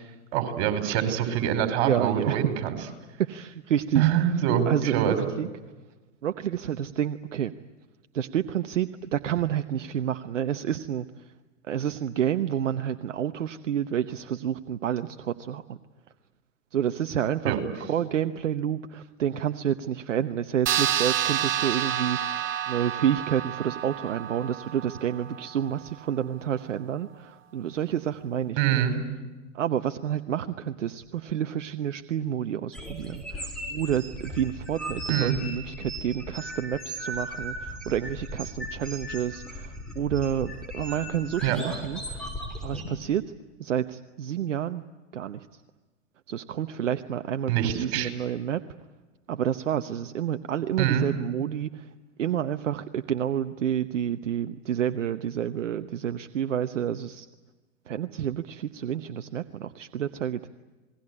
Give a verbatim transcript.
auch, ja, wird sich ja nicht so viel geändert haben, Ja, worüber du ja, reden kannst. richtig. So, Also in logischerweise. Rocket League, Rocket League ist halt das Ding, okay, das Spielprinzip, da kann man halt nicht viel machen. Ne? Es ist ein, es ist ein Game, wo man halt ein Auto spielt, welches versucht, einen Ball ins Tor zu hauen. So, das ist ja einfach Ja. ein Core-Gameplay-Loop, den kannst du jetzt nicht verändern. Das ist ja jetzt nicht so, als könntest du irgendwie neue Fähigkeiten für das Auto einbauen. Das würde das Game ja wirklich so massiv fundamental verändern. Und solche Sachen meine ich nicht. Mhm. Aber was man halt machen könnte, ist super viele verschiedene Spielmodi ausprobieren. Oder wie in Fortnite den Leuten die Mhm. Möglichkeit geben, Custom Maps zu machen oder irgendwelche Custom Challenges. Oder man kann so viel Ja. machen. Aber es passiert seit sieben Jahren gar nichts. So, es kommt vielleicht mal einmal pro Season Nichts. eine neue Map, aber das war's. Es ist immer, alle immer dieselben Mhm. Modi, immer einfach äh, genau die, die, die, dieselbe, dieselbe, dieselbe Spielweise. Also es verändert sich ja wirklich viel zu wenig und das merkt man auch. Die Spielerzahl geht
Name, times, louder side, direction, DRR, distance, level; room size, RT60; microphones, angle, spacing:
voice 1, 0.3-2.8 4.0-5.2 17.5-17.6 28.6-29.0 35.1-35.4 41.4-41.6 47.5-48.1 50.8-51.1, right 10 dB, 50° right, 8 dB, 5.6 m, -25 dB
voice 2, 1.8-2.4 3.3-4.1 4.7-5.5 6.2-7.5 8.1-11.3 11.7-15.8 16.7-28.8 29.5-42.3 42.6-43.2 43.6-44.8 45.1-45.5 46.3-48.6 49.3-51.9 52.2-57.3 57.9-60.5, right 9 dB, 80° right, 10 dB, 1.1 m, -29 dB
sound 1, 20.7-25.5, right 10 dB, 30° right, 2.4 m, -29 dB
sound 2, 32.7-42.8, equal, ahead, 7.0 m, -37 dB
28.0 x 20.5 x 9.9 m, 1.2 s
hypercardioid pair, 110°, 37 cm